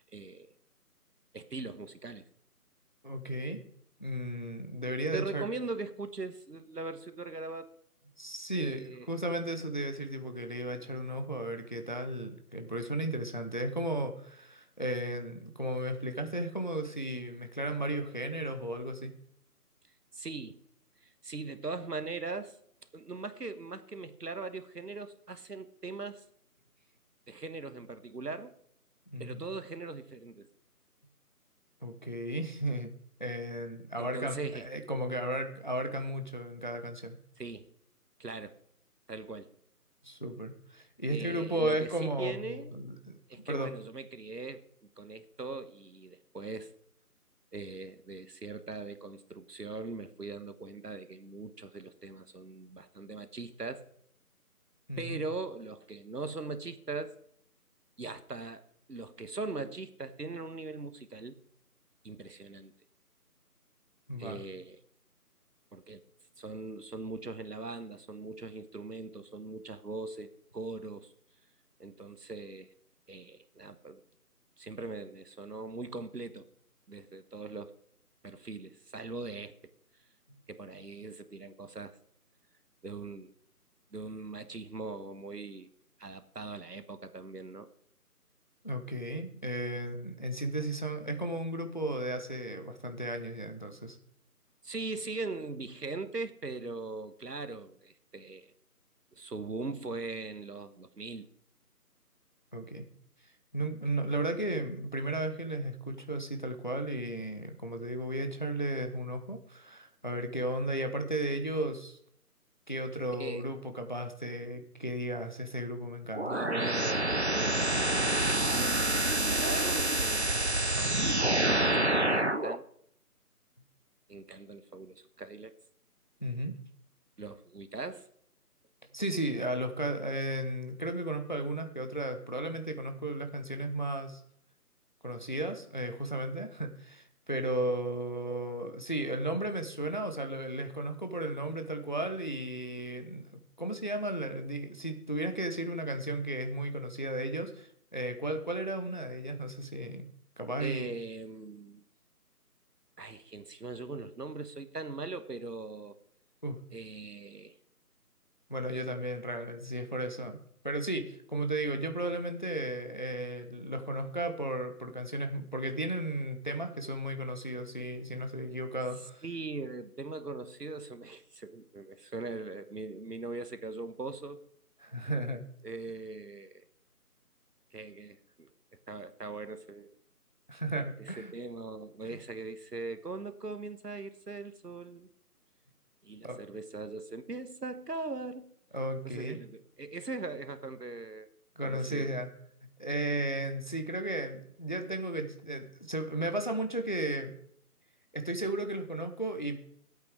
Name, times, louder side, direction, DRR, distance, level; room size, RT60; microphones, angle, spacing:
voice 1, 0.1-0.5 1.3-2.3 5.1-7.7 8.6-9.1 20.1-20.6 21.0-22.6 22.9-26.2 27.3-28.6 29.2-30.5 34.0-34.7 37.4-37.7 38.2-38.6 39.1-39.5 41.1-42.7 43.3-44.6 45.0-46.7 47.5-53.8 55.0-57.1 58.0-58.6 58.9-61.4 62.0-62.7 64.2-64.8 65.7-66.0 66.4-71.1 71.8-72.7 73.1-74.0 74.6-76.5 76.9-77.7 78.2-79.5 80.5-82.0 82.8-83.3 83.9-85.7 86.0-87.7 94.6-98.5 99.2-101.3 113.2-113.4 116.3-122.6 124.1-125.5 127.2-128.0 150.6-151.8 153.0-156.0 156.7-157.6 169.2-174.4 175.6-176.6 177.7-178.5 178.9-179.9 181.0-185.1 186.0-188.5 189.0-191.3 191.6-192.2, right 3 dB, 80° right, 11 dB, 1.3 m, -40 dB
voice 2, 3.0-3.6 4.0-5.5 8.2-19.1 29.1-29.4 31.8-37.2 40.0-43.7 54.9-55.2 64.1-64.4 88.6-94.0 102.5-102.9 103.5-112.0 112.7-116.4 126.2-126.5 128.9-134.2 135.0-143.3 143.6-150.1 150.4-150.9 156.4-156.6 158.5-169.2 174.8-175.5 180.5-181.3 182.0-182.2 186.2-186.4 188.7-189.4 191.6-192.3 192.6-197.4 198.1-199.6, right 1 dB, 30° left, 7 dB, 0.8 m, -34 dB
sound 1, 116.1-122.6, right 1 dB, 45° right, 0.5 m, -27 dB
13.0 x 8.3 x 4.9 m, 0.69 s
figure-of-eight pair, 165°, 47 cm